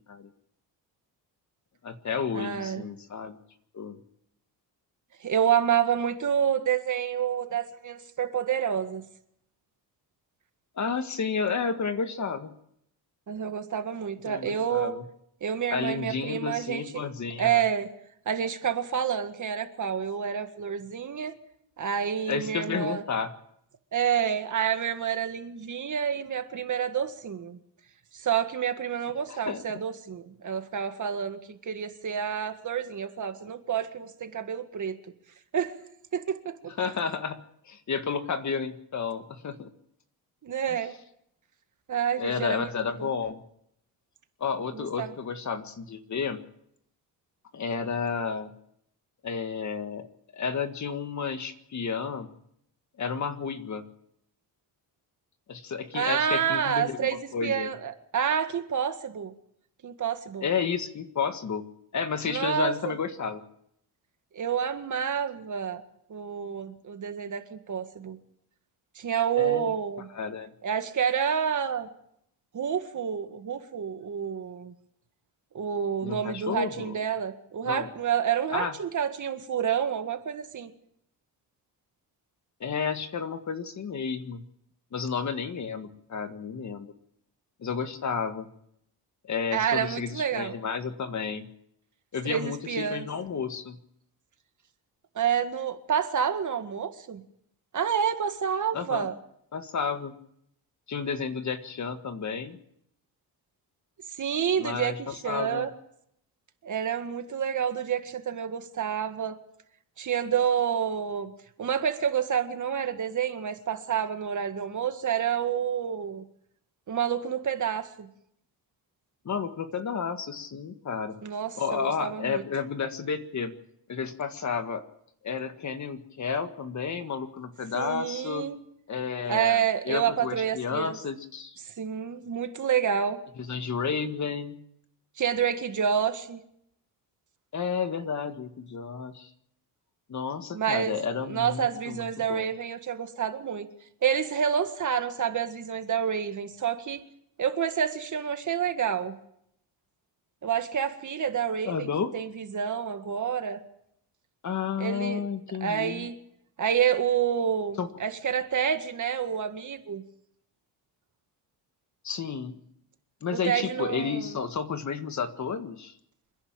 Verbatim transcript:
Cara. Até hoje, Ah, assim, sabe? Tipo, eu amava muito o desenho das meninas superpoderosas. ah, sim, eu, é, eu também gostava. Mas eu gostava muito. Também Eu, gostava. eu, minha A irmã e minha lindinha, prima, a docinha, gente, florzinha, né? é, a gente ficava falando quem era qual. Eu era a Florzinha, É aí isso que minha eu ia irmã, perguntar. é, aí a minha irmã era Lindinha e minha prima era Docinho. Só que minha prima não gostava de ser a Docinho. Ela ficava falando que queria ser a Florzinha. Eu falava, você não pode, porque você tem cabelo preto. Ia pelo cabelo, então. Né? Ai, gente, Era, era mas muito era bom. bom. Ó, Eu outro, outro que eu gostava. gostava, assim, de ver era, é, era de uma espiã, era uma ruiva. Acho que, é, Kim- acho que é Ah, as Kimberly três alguma coisa. espiãs. Ah, que Impossible. Que Impossible. É isso, que Impossible. É, mas Sem Espinhas no Nariz eu também Nossa, gostava. eu amava o, o desenho da Kim Possible. Tinha É, o. cara. eu Acho que era Rufo, Rufo, o, o De um nome do ratinho cachorro? dela. O ra- Não. Era um ratinho que Ah, ela tinha, um furão, alguma coisa assim. é, acho que era uma coisa assim mesmo. Mas o nome eu nem lembro, cara, eu nem lembro. Mas eu gostava. É, se Ah, for era dos Três muito Espiãs legal. Demais, eu tambem. Os Eu via Três muito Três Espiãs no Espiãs. almoço. É, no... Passava no almoço? Ah, é, Aham, passava. passava. Tinha um desenho do Jack Chan também, Sim, do mas Jack Chan. passava. Era muito legal do Jack Chan também, eu gostava. Tinha do. Uma coisa que eu gostava que não era desenho, mas passava no horário do almoço, era o. O Maluco no Pedaço. Mano, pro pedaço, assim, cara. Ó, Nossa, eu ó, ó, gostava é, muito. é do S B T. Às vezes passava. Era Kenny e Kel também, Maluco no Pedaço. Sim, É, é, Eu, eu a Patroa e as Crianças. Crianças. Sim, muito legal. Visões de Raven. Tinha Drake e Josh, É verdade, Rick e Josh. Nossa, cara, mas, era nossa, as muito, visões muito da bom. Raven eu tinha gostado muito. Eles relançaram, sabe, as visões da Raven, só que eu comecei a assistir e eu não achei legal. Eu acho que é a filha da Ah, Raven que tem não? visão agora. Ah, Ele, entendi. aí, aí é o, Então, acho que era Ted, né, o amigo. sim. O Mas aí, Ted tipo, eles não, são, são com os mesmos atores?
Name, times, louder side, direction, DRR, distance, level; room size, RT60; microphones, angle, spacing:
voice 1, 1.8-3.4 3.7-4.0 10.8-12.5 14.3-15.0 15.7-17.6 22.3-23.3 29.3-29.6 36.8-37.4 37.7-39.7 40.7-40.8 42.2-43.4 44.4-46.4 47.5-48.5 49.2-50.1 50.3-52.3 53.0-53.8 55.5-57.7 60.4-61.6 61.9-63.4 69.4-69.7 70.1-70.5 76.0-77.0 77.6-77.9 78.5-78.7 82.6-84.5 84.9-86.9 87.6-88.5 89.2-91.5 92.1-93.8 98.7-99.1 99.5-100.2 100.9-102.6 104.6-105.7 119.3-121.2 121.6-123.5 123.9-124.8 125.2-128.5 128.9-131.6 133.4-134.6 137.5-139.3 140.1-142.5 151.7-152.1 154.4-156.1 157.8-157.9 162.0-162.6 163.2-165.9, left 6 dB, 45° left, 9 dB, 1.7 m, -31 dB
voice 2, 2.3-2.9 5.2-9.0 13.3-14.9 15.4-17.0 17.4-17.9 18.3-21.3 21.8-23.0 23.9-27.6 28.1-35.0 35.5-35.8 36.1-36.6 40.4-40.9 41.9-42.7 43.0-43.1 44.7-45.1 55.9-59.3 59.8-60.5 62.3-62.9 64.3-65.8 66.1-68.2 69.0-70.1 70.6-71.9 72.5-74.7 75.5-80.7 89.5-90.6 92.2-93.1 95.2-97.2 97.7-99.1 104.2-105.7 106.6-109.4 110.0-111.3 111.6-116.2 116.9-118.1 121.2-122.4 127.7-128.6 129.3-131.0 131.6-133.2 135.2-136.4 140.5-140.9 141.2-143.7 144.0-147.0 147.4-149.2 150.4-153.6 154.8-155.2 155.6-156.1 156.6-160.0 163.3-164.4, right 8 dB, 45° right, 8 dB, 1.9 m, -28 dB
27.5 x 10.5 x 8.9 m, 0.75 s
cardioid pair, 110°, 40 cm